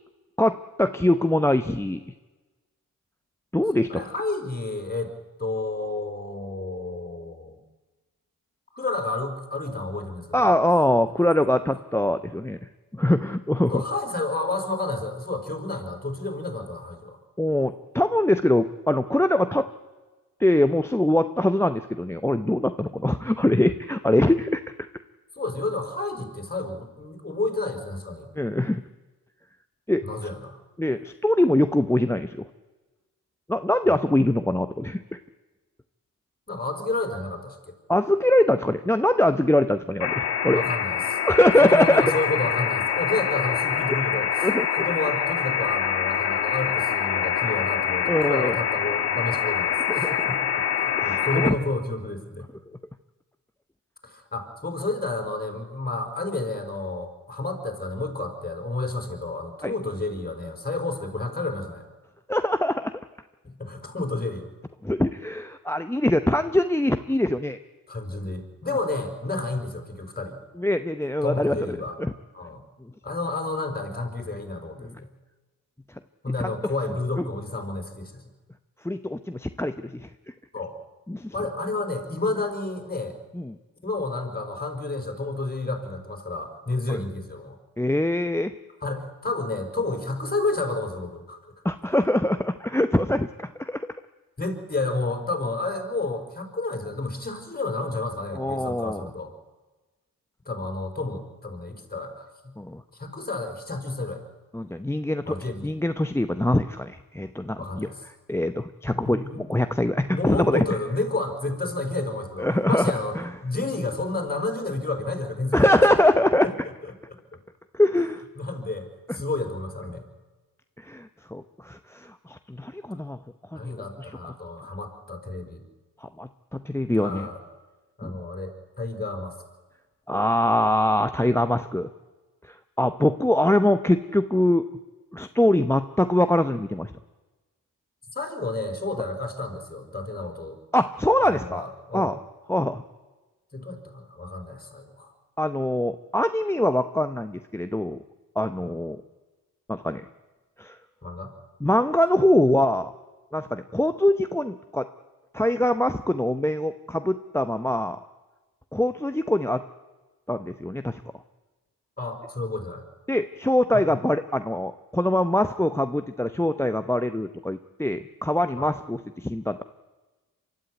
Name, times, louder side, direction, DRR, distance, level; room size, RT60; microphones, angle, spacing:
voice 1, 0.4-2.0 3.5-4.0 10.3-12.6 12.9-13.8 17.4-19.7 20.4-24.9 28.4-28.8 29.9-30.0 30.8-32.4 33.5-35.2 37.9-40.6 41.2-42.0 44.4-44.8 48.1-48.5 49.9-50.3 51.0-51.5 59.6-59.7 62.3-62.9 64.8-67.6 70.6-72.1 78.8-80.1 81.1-81.3 83.3-83.5 86.9-87.0 87.8-88.5 91.6-93.9 98.3-99.0 102.6-102.8 104.5-105.3 105.6-107.9 108.3-110.6 112.4-113.3 115.5-116.5 117.7-118.2 120.8-123.2 123.6-124.1 126.0-127.3 128.0-128.1 130.1-131.9 132.8-134.6 135.1-136.9 140.7-141.7 141.9-142.2 142.5-142.8 145.4-148.0 148.4-149.0 149.7-150.0 150.6-150.8 151.6-152.9 153.3-154.9 155.3-158.0 158.7-159.6 160.3-161.0 163.1-169.6, left 1 dB, 5° left, 11 dB, 0.8 m, -23 dB
voice 2, 3.9-5.1 5.4-7.6 8.7-10.5 13.7-17.2 25.4-28.3 30.0-30.6 33.8-34.0 36.5-37.7 40.5-41.2 41.5-52.5 54.0-61.8 63.4-64.5 67.9-70.4 71.2-72.0 72.3-72.6 73.0-75.1 76.2-78.2 80.5-80.8 81.3-83.2 83.8-87.6 88.8-91.4 94.4-99.3 100.5-102.6 102.9-104.2 105.2-105.7 107.6-108.0 108.9-109.4 110.1-113.2 113.4-115.6 116.4-116.5 116.8-117.4 118.4-120.1 123.5-125.6 127.0-127.4 128.0-129.4 138.1-140.6 141.3-142.2 143.5-145.1 148.6-148.7 151.0-151.3 153.4-153.5 162.0-162.8 163.7-163.9 168.6-168.7, left 2 dB, 25° left, 5 dB, 4.7 m, -30 dB
sound 1, 40.0-51.5, left 8 dB, 70° left, 1.7 m, -25 dB
24.0 x 13.0 x 9.5 m, 1.2 s
supercardioid pair, 55°, 39 cm